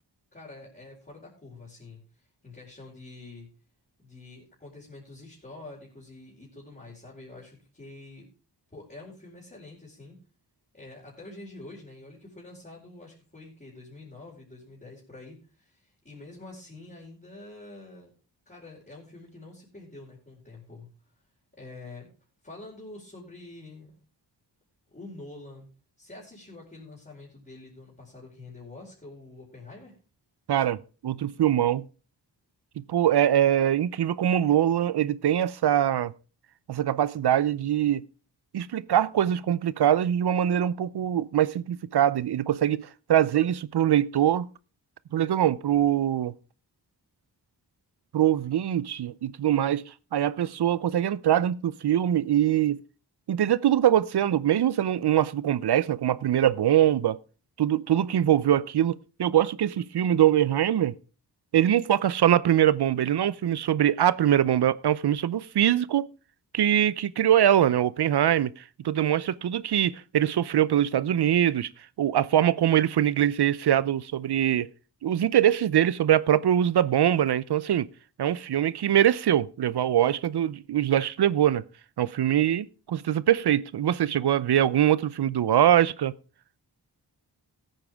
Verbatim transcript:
Cara, é fora da curva, assim, em questão de, de acontecimentos históricos e, e tudo mais, sabe? Eu acho que pô, é um filme excelente, assim, é, até os dias de hoje, né? E olha que foi lançado, acho que foi, que, dois mil e nove, dois mil e dez, por aí. E mesmo assim, ainda, cara, é um filme que não se perdeu, né, com o tempo. É, falando sobre o Nolan, você assistiu aquele lançamento dele do ano passado que rendeu o Oscar, o Oppenheimer? Cara, outro filmão. Tipo, é, é incrível como o Nolan, ele tem essa, essa capacidade de explicar coisas complicadas de uma maneira um pouco mais simplificada. Ele, ele consegue trazer isso pro leitor, pro leitor não, pro, pro ouvinte e tudo mais. Aí a pessoa consegue entrar dentro do filme e entender tudo que está acontecendo, mesmo sendo um, um assunto complexo, né, como a primeira bomba, tudo, tudo que envolveu aquilo. Eu gosto que esse filme do Oppenheimer, ele não foca só na primeira bomba, ele não é um filme sobre a primeira bomba, é um filme sobre o físico que, que criou ela, né, o Oppenheimer. Então demonstra tudo que ele sofreu pelos Estados Unidos, o- a forma como ele foi negligenciado sobre os interesses dele sobre o próprio uso da bomba, né? Então, assim, é um filme que mereceu levar o Oscar do, os Oscars que levou, né? É um filme com certeza perfeito. E você chegou a ver algum outro filme do Oscar?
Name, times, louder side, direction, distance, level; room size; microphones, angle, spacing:
voice 1, 0.3-3.5 4.0-8.3 8.7-10.2 10.7-18.1 18.5-20.9 21.5-22.1 22.4-24.0 24.9-25.7 26.0-30.0, left 2 dB, 20° left, 4.9 m, -46 dB
voice 2, 30.5-31.8 32.8-36.1 36.7-38.1 38.5-44.5 45.1-46.3 48.1-52.8 53.3-57.2 57.6-60.9 61.5-66.1 66.5-71.7 72.0-74.7 75.0-77.9 78.2-81.6 82.0-86.2, right 11 dB, 70° right, 0.6 m, -23 dB
15.5 x 9.0 x 3.5 m
wide cardioid pair, 75°, 42 cm